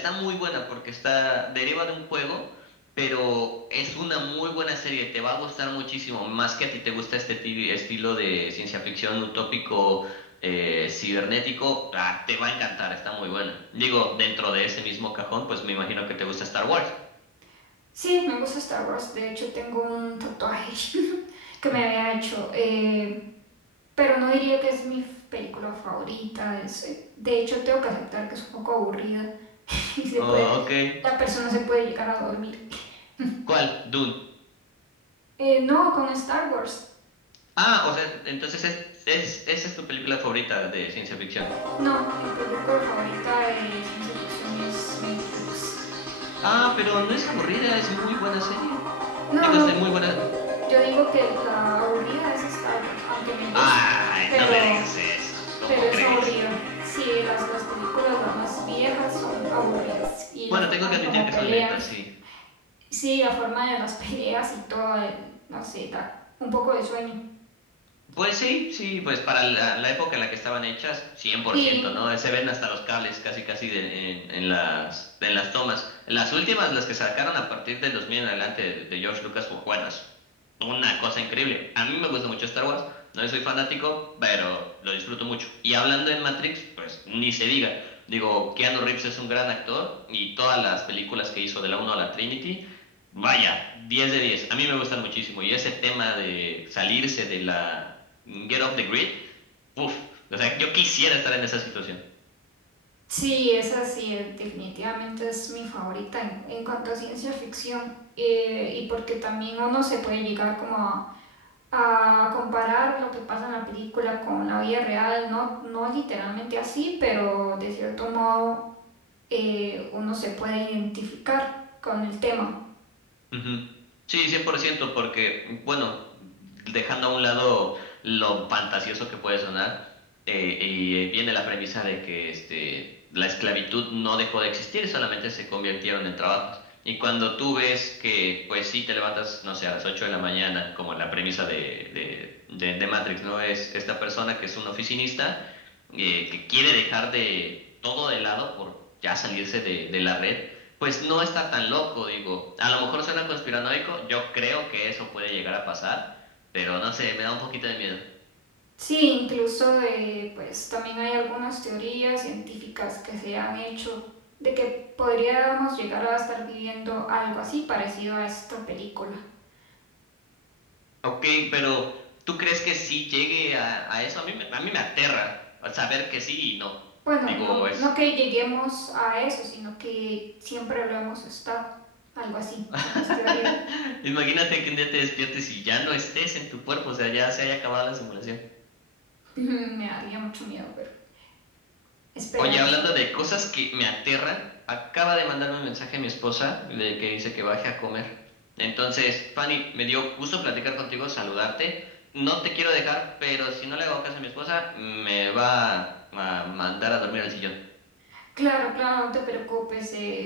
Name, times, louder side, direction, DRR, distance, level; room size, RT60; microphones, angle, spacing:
voice 1, 0.0-2.4 3.0-16.9 30.2-30.9 33.5-34.1 37.6-38.7 39.1-41.5 46.4-48.8 49.4-50.3 53.5-56.3 60.5-62.0 68.2-80.0 80.6-92.8 93.1-97.9 98.3-99.3 99.8-100.0 100.3-102.0 123.3-123.6 124.1-129.7 130.3-132.8 133.1-136.6 136.9-145.6 145.9-146.2 146.5-147.5 147.8-148.7 149.0-156.0 156.5-158.0 171.0-171.8 172.3-175.3 175.6-176.7 177.3-177.9 182.7-188.4 192.4-194.4 194.7-198.1 198.6-205.8 206.1-207.5, left 4 dB, 80° left, 4 dB, 0.5 m, -26 dB
voice 2, 18.0-23.2 24.0-25.1 25.3-26.9 27.2-29.3 29.7-30.5 31.0-33.3 35.4-36.8 41.8-45.8 49.3-49.8 50.7-53.7 54.3-54.8 55.7-56.5 56.8-61.9 62.2-62.4 62.9-66.0 66.4-67.1 71.5-71.9 103.1-107.9 108.2-111.0 111.7-118.6 119.3-121.5 121.8-122.5 158.8-164.0 164.4-164.7 165.0-169.2 177.1-180.2 180.4-181.6 182.2-183.4 189.4-190.9 192.2-192.9 208.1-210.2, right 3 dB, 65° right, 0 dB, 0.7 m, -26 dB
sound 1, 41.4-60.1, equal, 10° right, 0.3 m, -31 dB
2.8 x 2.7 x 2.5 m, 0.72 s
head